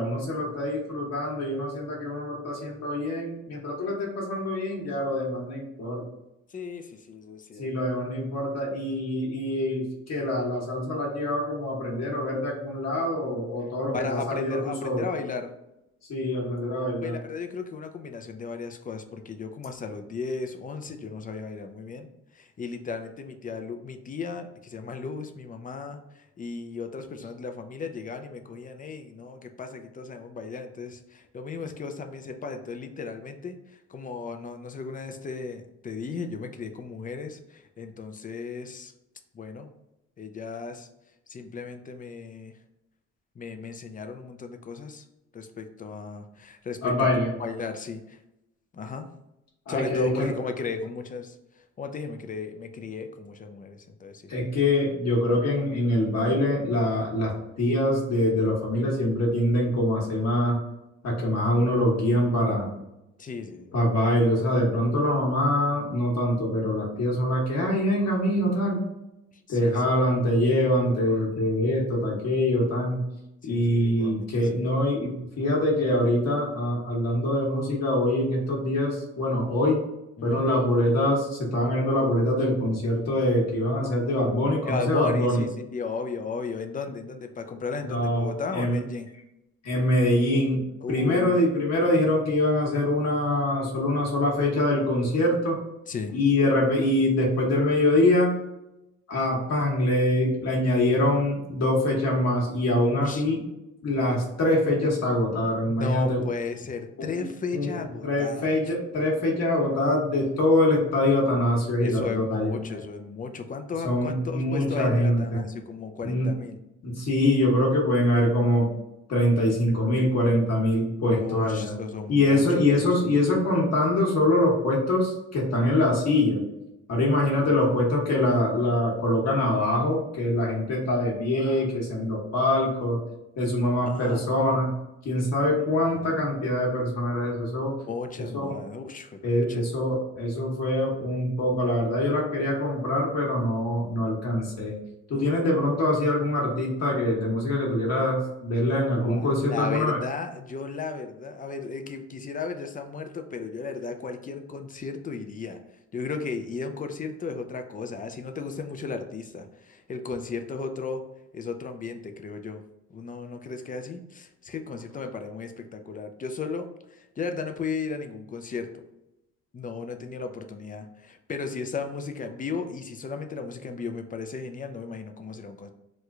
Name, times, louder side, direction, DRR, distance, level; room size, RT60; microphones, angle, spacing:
voice 1, 0.0-6.0 7.6-15.1 16.1-17.2 46.8-47.3 49.7-50.3 54.3-57.3 57.6-60.6 61.0-62.7 63.7-68.8 69.5-73.0 73.4-79.8 80.2-85.4 87.9-88.8 89.6-95.6 96.1-98.3 99.1-103.4 103.8-106.2 107.1-107.2 107.5-107.7 108.0-112.8 113.8-115.4 116.0-116.3 116.8-118.7 119.1-121.7 122.1-126.4 126.9-133.0 133.4-134.7 135.0-137.7 138.3-138.5 139.2-144.8 145.1-150.0, left 1 dB, 60° left, -3 dB, 1.1 m, -24 dB
voice 2, 6.5-7.7 13.9-15.5 17.0-38.9 39.3-39.7 40.2-40.9 41.3-42.6 43.4-45.1 45.3-47.1 47.4-48.2 48.7-49.1 49.7-54.3 63.2-63.8 69.5-70.0 73.4-74.6 80.2-80.5 84.6-89.1 90.8-91.4 95.9-96.1 102.9-103.2 105.6-108.5 111.8-116.6 121.0-123.2 127.3-127.8 133.9-134.2 135.6-136.2 137.8-139.6 145.1-145.3 149.0-155.6 155.9-161.1 161.3-162.6 162.9-168.8 169.5-175.7, left 4 dB, 30° left, 6 dB, 0.4 m, -35 dB
3.0 x 2.1 x 3.6 m, 0.88 s
cardioid pair, 90°, 30 cm